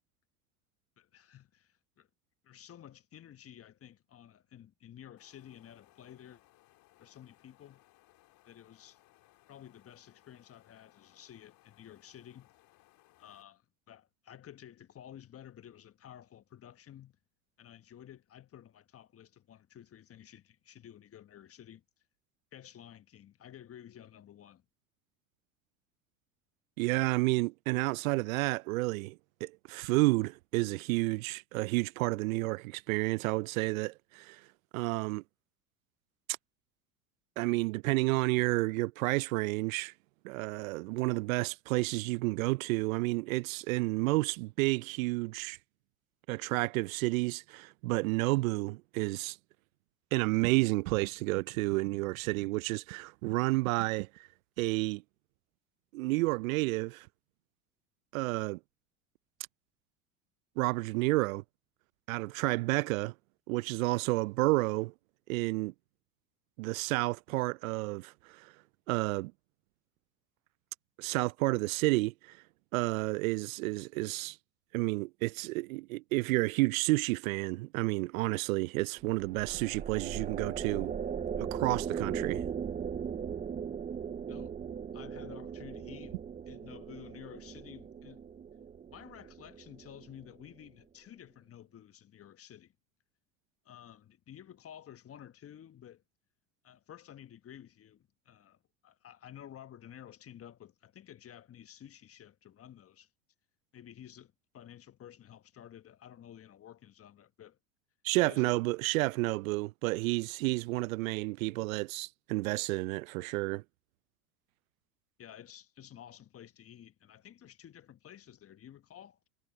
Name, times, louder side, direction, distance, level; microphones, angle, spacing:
voice 1, 1.0-2.1 2.4-6.4 7.0-7.8 8.4-9.0 9.5-12.5 13.2-17.2 17.6-21.8 22.5-24.6 84.3-84.6 84.9-86.2 86.5-88.2 88.9-92.7 93.6-96.0 96.6-103.1 103.7-107.6 108.2-108.5 115.2-119.2, left 10 dB, 35° left, 1.3 m, -52 dB
sound 1, 5.2-13.4, left 17 dB, 55° left, 3.7 m, -65 dB
voice 2, 26.8-34.4 34.7-35.2 37.4-39.9 40.2-45.6 46.3-49.4 50.1-54.1 54.6-55.0 55.9-57.1 58.1-58.6 60.6-61.4 62.1-63.1 63.5-64.9 65.3-65.7 66.6-68.5 68.9-69.3 71.0-72.4 72.7-74.4 74.7-80.9 81.4-82.4 108.0-113.6, right 22 dB, 75° right, 0.6 m, -30 dB
sound 2, 79.0-90.5, right 7 dB, 20° right, 0.6 m, -39 dB
hypercardioid pair, 80°, 42 cm